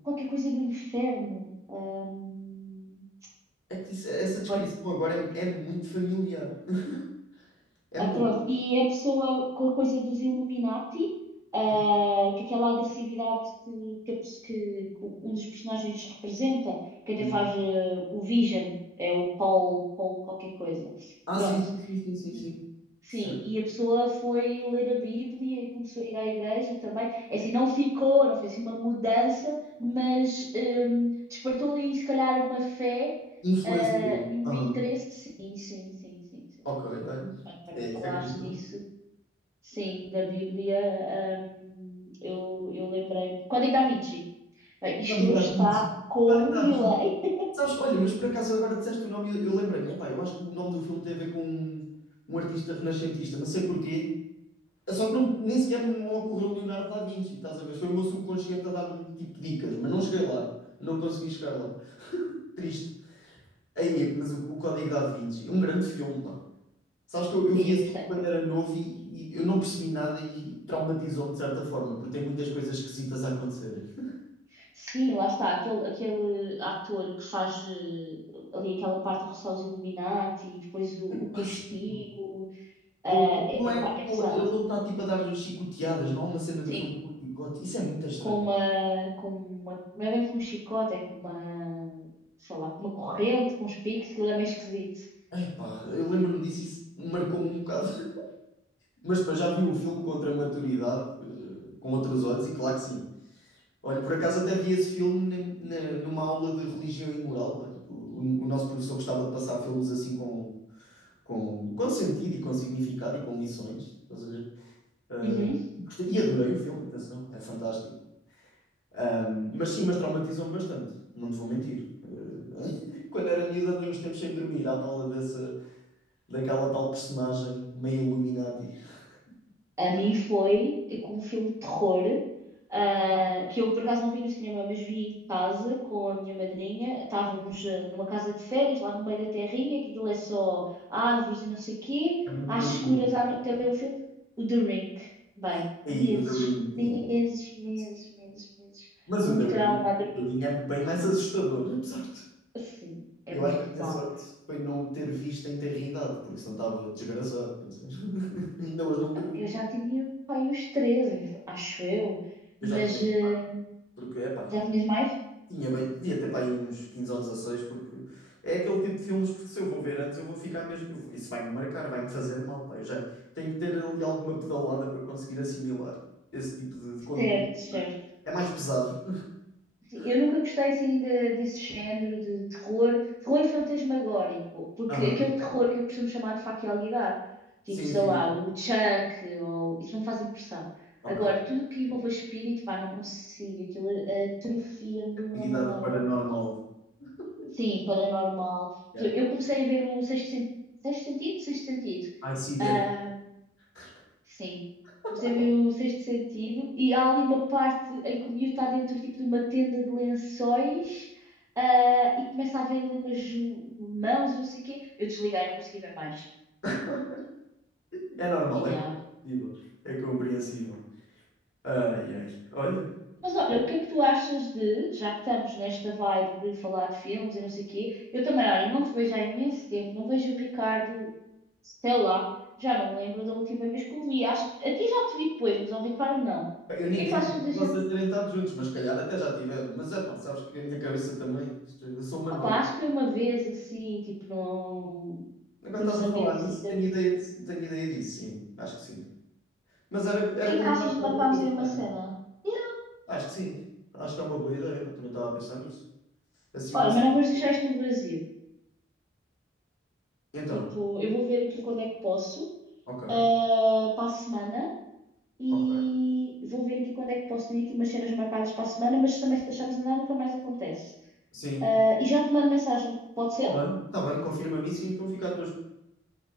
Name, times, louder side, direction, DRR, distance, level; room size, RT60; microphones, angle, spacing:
voice 1, 0.0-3.0 4.5-4.6 8.0-11.1 11.5-13.4 13.7-16.7 17.1-20.9 21.4-21.5 23.0-29.5 29.8-33.1 33.6-36.4 37.7-38.8 39.6-44.2 44.8-45.8 46.1-47.1 67.5-67.8 74.5-82.4 83.0-83.4 84.2-84.4 86.7-86.8 88.2-92.1 92.5-95.0 115.2-115.6 129.8-130.7 131.0-132.2 132.7-140.6 140.9-142.1 142.5-143.9 144.4-145.1 145.4-145.6 145.9-146.5 146.7-148.9 149.2-150.1 152.5-153.4 153.7-154.0 159.4-162.2 162.6-163.6 164.5-165.1 177.2-177.9 179.9-183.0 183.2-187.1 187.7-190.6 191.1-196.0 197.6-198.7 199.0-200.4 200.8-202.0 202.6-203.3 204.4-204.6 205.2-211.1 211.6-216.3 218.6-218.9 223.2-231.1 231.8-232.2 232.6-236.4 237.0-237.7 242.4-245.2 245.8-246.3 246.6-246.9 250.5-252.1 252.4-252.7 256.7-258.2 260.5-262.4 263.1-264.7 265.4-270.9 271.6-273.5, equal, 15° right, -5 dB, 0.7 m, -28 dB
voice 2, 3.7-7.0 7.9-8.2 17.2-17.3 21.3-22.6 23.2-23.4 33.4-34.7 36.6-37.4 37.7-38.5 45.1-45.8 46.3-46.9 47.6-51.8 52.3-54.1 54.9-60.4 60.8-62.8 63.2-63.3 63.7-66.4 67.1-74.1 81.1-82.0 83.1-86.9 87.2-88.4 95.3-98.3 99.0-103.1 103.8-110.5 111.3-114.4 115.1-115.5 116.0-117.8 118.9-120.9 121.1-125.7 126.3-129.0 142.3-142.9 145.8-147.0 149.1-149.8 150.1-152.2 153.3-154.1 154.5-159.4 162.6-163.3 164.0-164.6 165.5-168.0 168.4-173.0 173.4-175.9 176.3-177.4 177.7-177.8 178.3-179.2 180.0-180.1 184.9-185.2 187.7-188.2 191.0-191.3 195.3-196.6 197.0-197.1 197.4-197.5 198.9-199.1 202.2-202.8 203.7-203.9 205.0-205.1 216.6-217.2 217.9-218.9 219.2-219.5 219.8-220.8 221.6-222.9 236.7-241.5 241.8-242.5 245.6-249.0 249.9-251.4 253.1-253.5 253.9-255.8 256.5-256.9 260.3-260.7 262.9-263.2 265.5-265.8 271.3-271.6 273.4-275.5, right 1 dB, 85° left, -5 dB, 1.2 m, -31 dB
3.9 x 2.1 x 2.7 m, 0.83 s
head